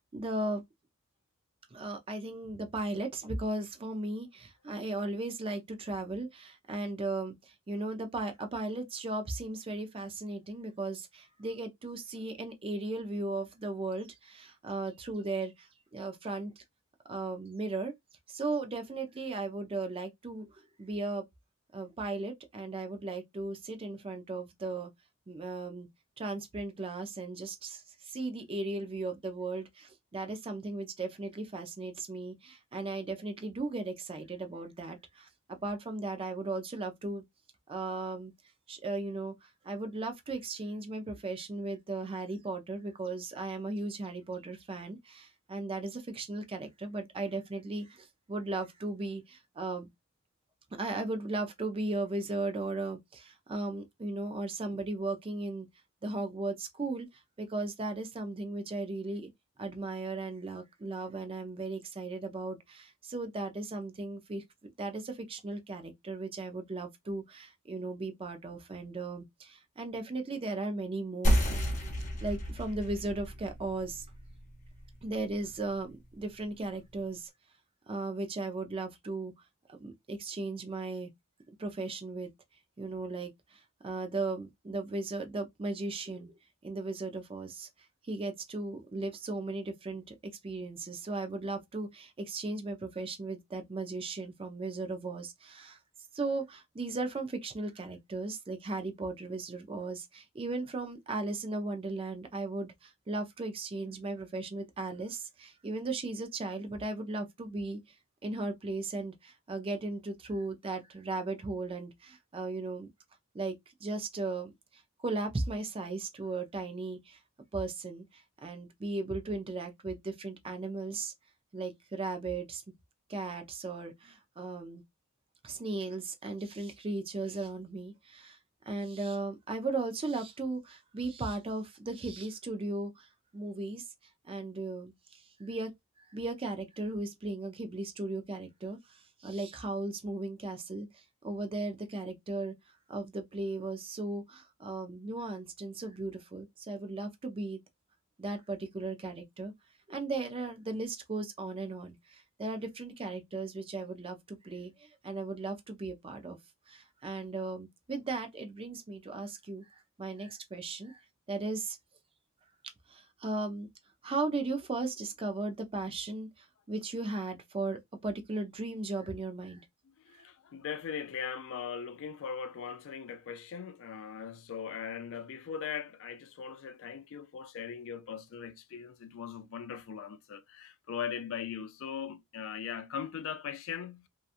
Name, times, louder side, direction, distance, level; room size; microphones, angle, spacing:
voice 1, 0.1-0.6 1.7-16.6 17.1-17.9 18.3-20.5 20.8-21.2 21.7-24.9 25.3-25.9 26.2-37.2 37.7-38.3 38.7-49.9 50.7-55.7 56.0-59.3 59.6-71.6 72.2-74.1 75.0-77.3 77.9-79.3 79.8-81.1 81.6-82.3 82.8-86.3 86.6-87.7 88.1-95.8 96.1-107.8 108.2-112.9 113.3-117.2 117.5-121.1 121.5-122.6 123.1-124.8 125.4-128.4 128.7-133.8 134.3-135.7 136.0-142.5 142.9-147.6 148.2-149.5 149.9-156.4 156.7-161.0 161.3-161.8 162.9-163.7 164.0-169.6, right 2 dB, 25° right, 0.4 m, -37 dB
sound 1, 71.2-76.4, equal, 35° left, 0.8 m, -32 dB
voice 2, 170.0-184.1, left 7 dB, 60° left, 0.3 m, -39 dB
2.8 x 2.2 x 2.4 m
head